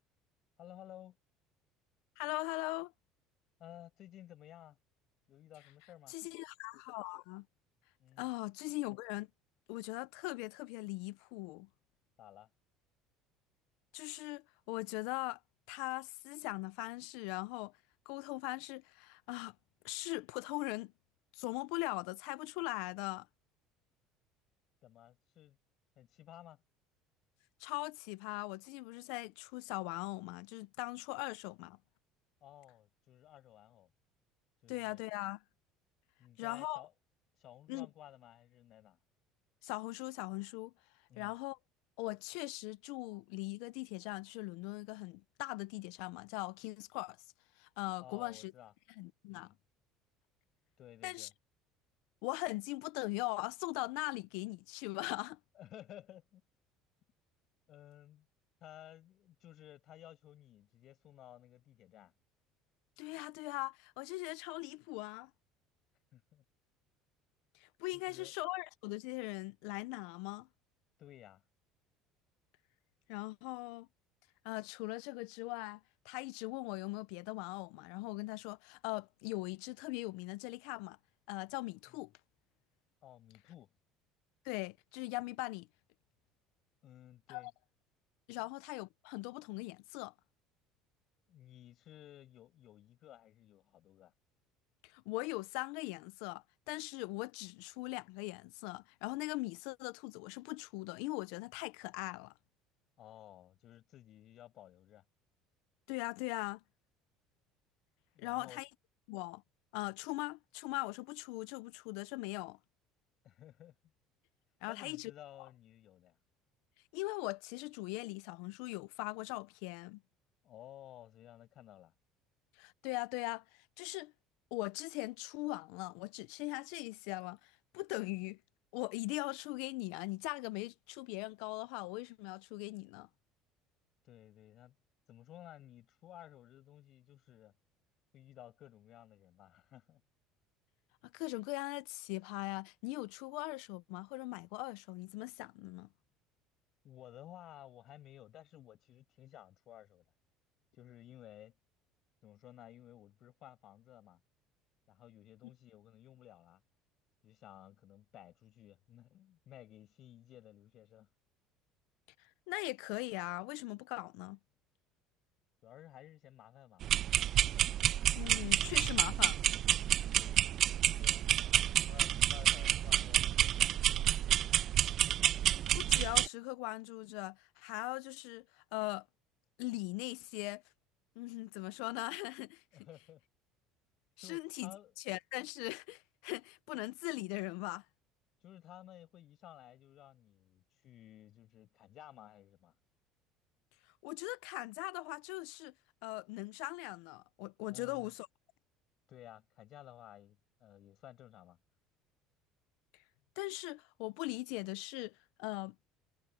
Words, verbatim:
h e l l o h e l l o h e l l o h e l l o 呃，最近怎么样？有遇到什么事儿吗？最近还好啊。嗯，哦，最近有个人，我觉得特别特别离谱，咋了？就是我觉得他思想的方式，然后沟通方式，啊，是普通人琢磨不了的，猜不出来的，怎么是很奇葩吗？超奇葩。我最近不是在出小玩偶嘛，就是当出二手嘛。哦，就是二手玩偶，就对呀，是对呀。你然后，在小小红书上嗯，挂的吗？还是在哪？小红书，小红书。然嗯后我确实住离一个地铁站，就是伦敦一个很大的地铁站嘛，叫 King's Cross，呃，国王哦，我十字知道。很近啊。嗯，对对对。我很近不等于我要送到那里给你去吧？嗯，他就是他要求你直接送到那个地铁站。对呀，对呀，我就觉得超离谱啊！不应该是就是收二手的这些人来拿吗？对呀。然后，呃，除了这个之外，他一直问我有没有别的玩偶嘛，然后我跟他说，呃，有一只特别有名的 Jellycat 嘛，呃，叫米兔。哦，米兔。对，就是 Yummy Bunny，嗯，对。然后它有很多不同的颜色。你是有有一个还是有好多个？我有三个颜色，但是我只出两个颜色。然后那个米色的兔子我是不出的，因为我觉得它太可爱了。哦，就是自己要保留着。对呀，对呀。然然后，后他一我呃出吗？出吗？我说不出，这不出的，这没有。然他怎么知后他一直，道你有的呀？因为我其实主页里小红书有发过照片。哦，所以让他看到了。对呀，对呀，就是我之前出完了，我只剩下这一些了，不等于我一定要出给你啊！你价格没出别人高的话，我为什么要出给你呢？对对，那怎么说呢？你出二手这个东西，就是会遇到各种各样的人吧。啊，各种各样的奇葩呀！你有出过二手吗？或者买过二手？你怎么想的呢？我的话，我还没有，但是我其实挺想出二手的，就是因为怎么说呢？因为我不是换房子了嘛，然后有些东西我可能用不了了，就想可能摆出去卖卖给新一届的留学生。那也可以啊，为什么不搞呢？主要是还是嫌麻烦嘛。嗯，确实麻烦。对，毕竟一块一块的都要关注着呢。不只要时刻关注着，还要就是呃理那些，嗯，怎么说呢？就身体健他全，但是不能自理的人吧。就是他们会一上来就让你去就是砍价吗？还是什么？我觉得砍价的话，这个是呃能商量的，我我觉得无嗯，所谓。对呀，砍价的话，呃，也算正常嘛。但是我不理解的是，呃，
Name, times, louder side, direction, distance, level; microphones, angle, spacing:
voice 1, 0.6-1.2 3.6-4.8 5.3-6.1 8.0-8.3 12.2-12.5 24.8-25.6 26.0-26.6 32.4-33.9 34.6-35.0 36.2-36.9 37.4-39.0 41.1-41.4 48.0-48.7 49.3-49.6 50.8-51.3 55.5-56.4 57.7-58.3 58.6-62.1 66.1-66.4 67.9-68.3 71.0-71.4 81.9-82.0 83.0-83.7 86.8-87.5 88.4-88.5 91.3-94.1 103.0-105.0 108.1-108.6 113.2-113.7 114.7-116.2 120.4-121.9 134.0-134.7 135.1-137.5 138.1-140.0 146.8-150.0 150.7-151.5 152.2-154.2 154.9-156.6 157.2-161.1 165.6-166.9 167.5-167.9 170.1-171.2 171.7-174.1 182.7-183.2 184.2-184.9 188.4-192.7 197.7-198.1 199.1-201.6, left 12 dB, 55° left, 6.3 m, -55 dB
voice 2, 2.2-2.9 6.1-7.5 8.2-9.3 9.7-11.7 13.9-15.4 15.7-17.7 18.1-19.5 19.8-20.9 21.3-23.3 27.6-31.8 34.7-35.4 36.4-36.8 37.7-37.9 39.6-40.7 41.2-41.6 42.0-47.2 47.6-48.5 49.0-49.5 51.0-51.3 52.2-55.4 63.0-65.3 67.6-70.5 73.1-73.9 74.4-81.0 81.3-82.1 84.4-85.7 87.3-87.4 88.3-90.1 94.8-102.3 105.9-106.6 108.2-108.7 109.1-109.4 109.7-112.6 114.6-115.1 116.9-120.0 122.6-124.1 124.5-128.4 128.7-133.1 141.1-145.9 162.5-164.4 168.1-169.4 175.7-179.0 179.6-180.6 181.2-182.6 184.2-187.8 194.0-195.7 196.0-198.3 203.4-205.7, left 23 dB, 80° left, 0.9 m, -40 dB
sound 1, 166.8-176.3, right 11 dB, 50° right, 0.6 m, -29 dB
supercardioid pair, 100°, 0 cm